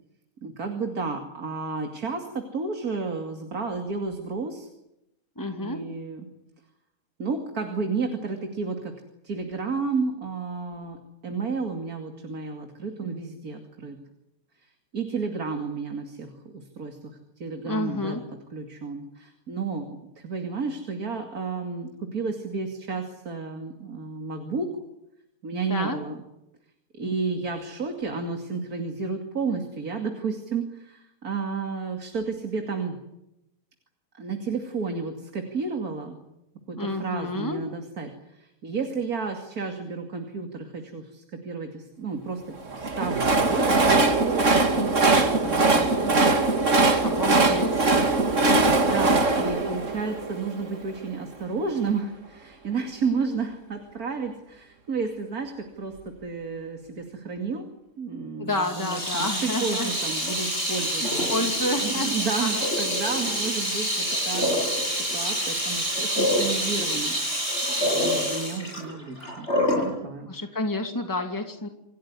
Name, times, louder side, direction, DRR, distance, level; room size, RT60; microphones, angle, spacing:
voice 1, 0.4-4.7 5.6-6.3 7.2-9.0 9.2-14.0 14.6-18.2 18.5-24.7 25.4-26.2 27.0-33.0 34.2-36.2 36.7-46.4 47.2-47.4 48.4-57.6 58.0-64.6 65.0-70.3, right 4 dB, 75° right, 4 dB, 3.1 m, -32 dB
voice 2, 5.4-5.8 17.6-18.2 25.7-26.0 36.8-37.6 47.0-48.0 58.4-59.9 61.3-62.1 62.4-62.7 70.3-71.7, left 2 dB, 10° left, 5 dB, 2.6 m, -29 dB
Train, 42.7-50.8, right 3 dB, 55° right, 2.7 m, -21 dB
Water tap faucet / Sink (filling or washing), 58.6-69.9, equal, 45° left, 8.4 m, -26 dB
28.0 x 16.5 x 9.9 m, 0.87 s
omnidirectional pair, 1.6 m